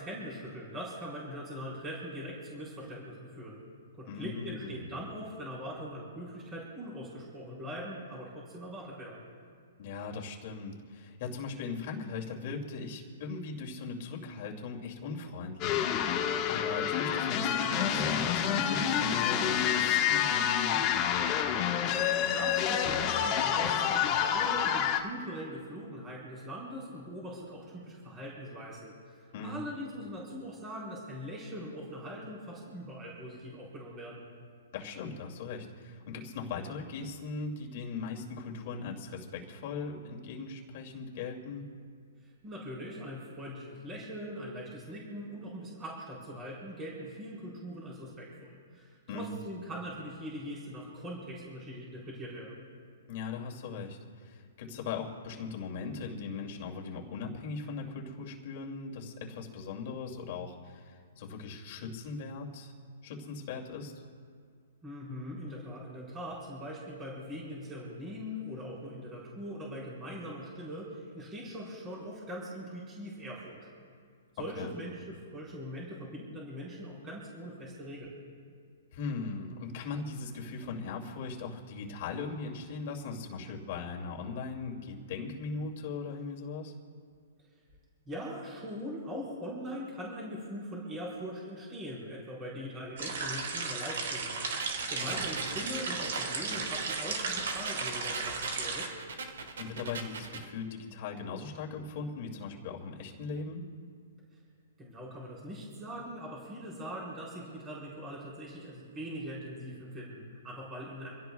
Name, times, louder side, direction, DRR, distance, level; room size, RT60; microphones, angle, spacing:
voice 1, 0.0-3.6 3.9-9.2 21.7-22.0 22.3-34.2 42.4-52.5 64.8-73.7 74.3-78.1 88.0-98.9 104.8-111.1, equal, 15° right, -5 dB, 4.6 m, -41 dB
voice 2, 4.1-4.9 9.8-16.2 16.5-21.0 29.3-29.7 34.7-41.7 49.1-49.4 53.1-62.7 63.0-63.9 74.6-74.7 78.9-86.7 95.0-95.2 95.5-95.6 99.4-103.6, left 4 dB, 40° left, 0 dB, 2.6 m, -39 dB
sound 1, 15.6-25.0, left 9 dB, 25° left, 1.5 m, -28 dB
sound 2, 93.0-98.9, right 4 dB, 65° right, 3.8 m, -35 dB
sound 3, 94.5-100.5, right 4 dB, 90° right, 2.0 m, -42 dB
27.0 x 17.0 x 2.3 m, 2.1 s
hypercardioid pair, 170°, 0 cm